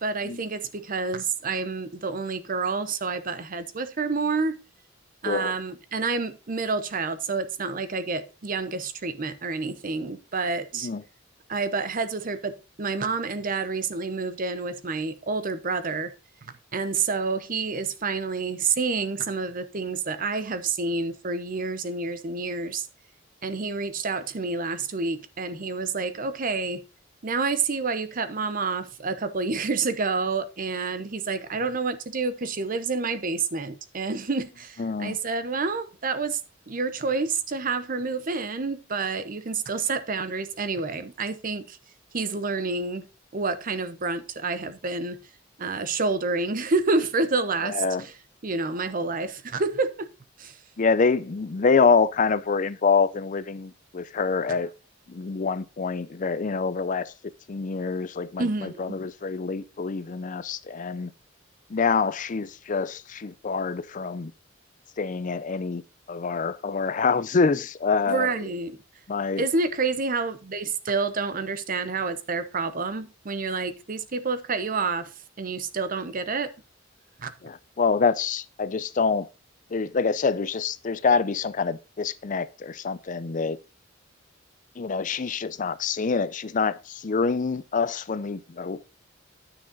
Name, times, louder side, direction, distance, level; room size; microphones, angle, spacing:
voice 1, 0.0-4.6 5.2-10.9 11.5-16.1 16.7-22.9 23.4-26.8 27.2-36.4 36.7-41.8 42.1-43.1 43.3-45.2 45.6-47.8 48.4-50.1 50.4-50.6 58.4-59.0 68.1-68.8 69.4-75.1 75.4-76.5 77.2-77.3, right 4 dB, 45° right, 0.8 m, -28 dB
voice 2, 34.8-35.2 47.6-48.0 50.8-54.7 55.1-57.0 57.5-61.1 61.7-64.3 65.0-65.8 66.1-68.4 69.1-69.4 77.4-79.3 79.7-83.6 84.8-88.9, left 5 dB, 40° left, 0.5 m, -26 dB
9.9 x 6.3 x 3.9 m
head